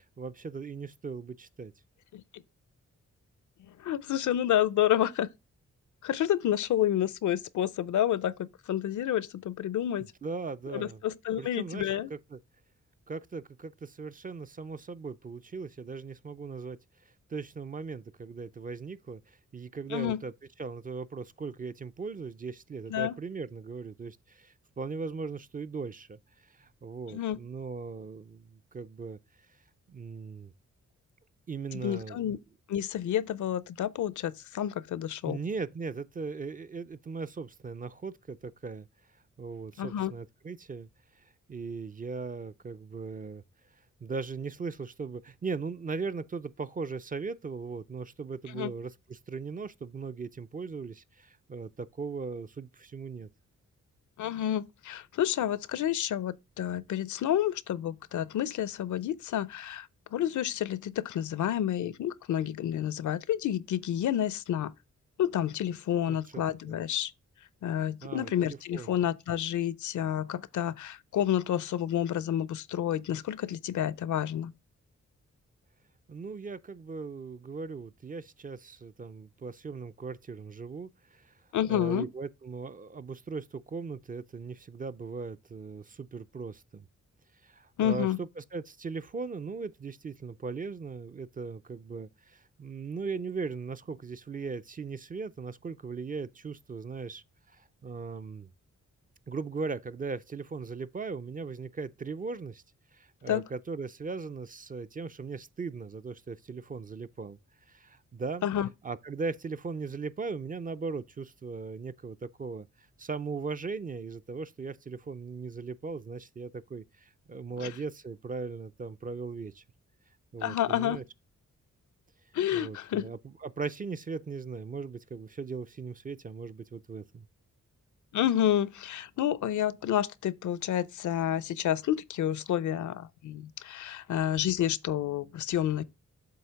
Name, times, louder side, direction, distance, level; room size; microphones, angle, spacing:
voice 1, 0.0-1.7 10.2-11.0 11.4-12.4 13.1-16.8 17.3-20.3 20.6-29.2 29.9-30.5 31.5-32.2 35.2-38.9 39.4-40.9 41.2-43.4 44.0-53.3 66.0-66.8 68.0-68.9 76.1-81.3 81.7-86.9 87.4-98.5 99.3-102.6 102.9-107.4 107.7-108.5 108.8-119.6 120.3-121.0 122.5-127.3, right 4 dB, 30° right, 0.4 m, -38 dB
voice 2, 3.7-5.3 6.0-10.1 10.7-12.1 19.9-20.2 22.9-23.2 27.1-27.4 31.7-32.4 32.7-35.4 39.8-40.1 48.5-48.7 54.2-64.7 65.2-67.1 67.6-74.5 81.5-82.1 87.8-88.2 103.3-103.4 108.4-108.7 117.6-117.7 120.4-121.0 122.3-123.1 128.1-135.8, left 11 dB, 80° left, 0.5 m, -29 dB
7.7 x 2.7 x 5.6 m
cardioid pair, 85°, 30 cm